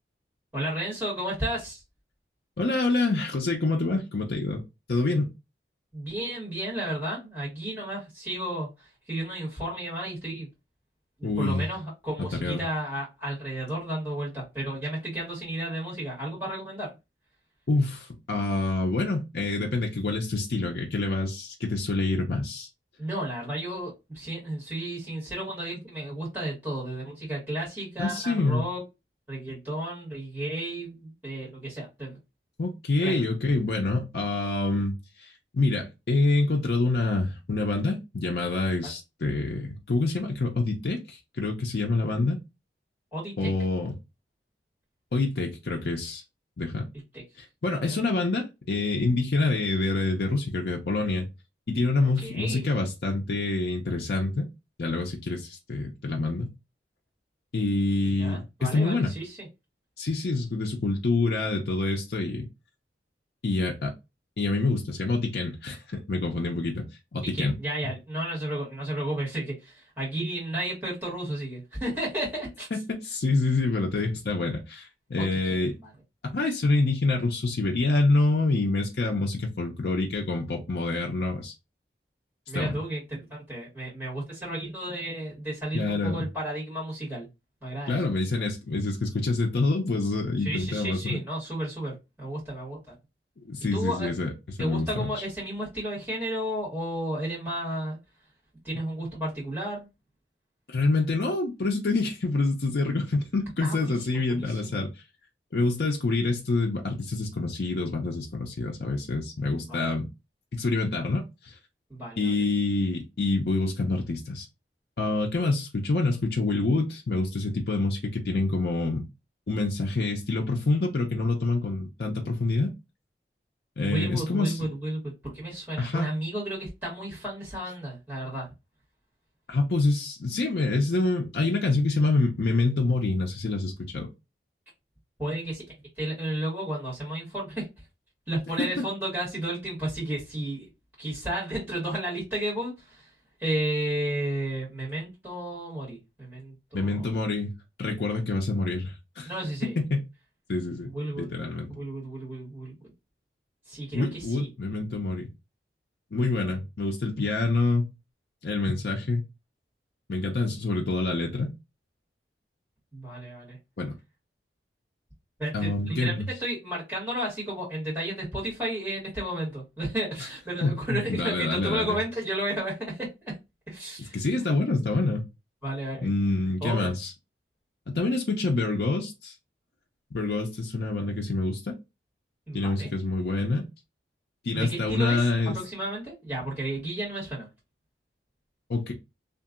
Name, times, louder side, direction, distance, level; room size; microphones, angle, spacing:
voice 1, 0.5-1.8 5.9-10.5 11.2-16.9 23.0-28.8 29.3-32.2 33.0-33.2 38.8-38.9 43.1-43.5 47.1-47.2 47.8-48.0 52.2-52.7 58.2-59.5 67.2-72.7 75.2-75.9 82.5-87.3 87.6-88.1 90.4-92.9 93.6-94.1 94.6-98.0 98.6-99.9 103.6-103.9 104.3-104.8 109.6-109.9 111.9-112.4 123.8-128.5 135.2-135.6 136.0-137.7 138.3-140.7 141.0-143.1 143.4-147.1 149.2-149.7 150.8-151.3 151.7-152.7 153.7-154.5 162.9-163.6 165.4-173.3 173.7-174.2 175.6-176.1 176.6-176.9 182.5-182.9 184.5-187.5, right 1 dB, 10° right, 1.7 m, -33 dB
voice 2, 2.6-4.6 4.9-5.3 11.2-11.7 12.2-12.6 17.7-22.7 28.0-28.7 32.6-42.4 43.4-43.9 45.1-46.2 46.6-46.8 47.4-51.3 51.7-54.5 54.8-56.5 57.5-59.1 60.0-62.5 63.4-63.9 64.4-66.8 67.1-67.6 72.9-75.7 76.2-81.5 82.5-82.8 85.7-86.3 87.9-91.2 93.5-94.3 94.6-95.1 100.7-105.0 105.5-110.1 110.5-111.6 112.2-114.5 115.0-119.1 119.5-122.7 123.8-124.7 125.8-126.1 129.5-134.1 138.6-138.7 146.7-147.5 147.8-149.3 149.8-150.0 150.5-151.7 153.9-155.3 156.1-157.9 158.4-159.2 160.1-161.5 163.8-163.9 165.5-166.3 170.6-172.0 174.1-175.2 176.0-177.1 177.9-179.3 180.1-181.8 182.5-183.6 184.4-185.6 188.7-188.9, left 3 dB, 60° left, 0.5 m, -27 dB
2.7 x 2.5 x 2.4 m
head